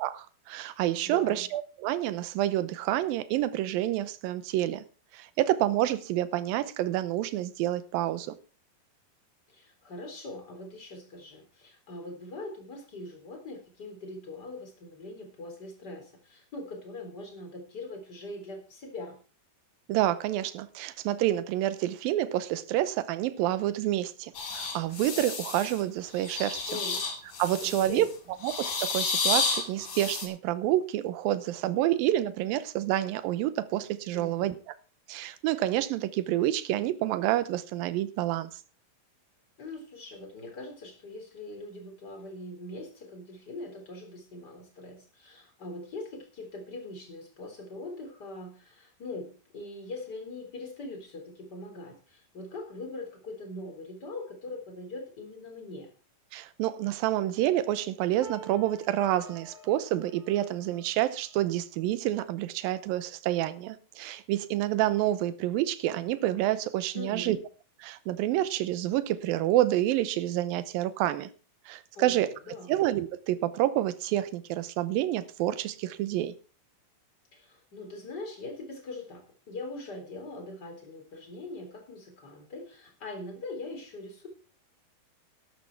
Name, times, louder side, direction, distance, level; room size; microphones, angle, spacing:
voice 1, 0.0-4.8 5.1-8.4 19.9-26.8 27.4-28.1 28.4-34.6 35.1-38.5 56.3-67.4 67.8-71.3 71.7-72.3 72.7-76.3, right 13 dB, 80° right, 2.6 m, -28 dB
voice 2, 1.0-1.5 9.5-19.2 26.7-27.0 27.6-28.1 34.1-34.6 39.6-55.9 66.9-67.4 72.0-72.8 77.3-84.3, left 2 dB, 30° left, 3.9 m, -42 dB
sound 1, 24.3-25.8 26.2-28.0 28.4-30.3, left 4 dB, 55° left, 4.1 m, -31 dB
sound 2, 58.2-61.2, right 3 dB, ahead, 1.9 m, -48 dB
12.0 x 11.0 x 4.6 m
omnidirectional pair, 4.2 m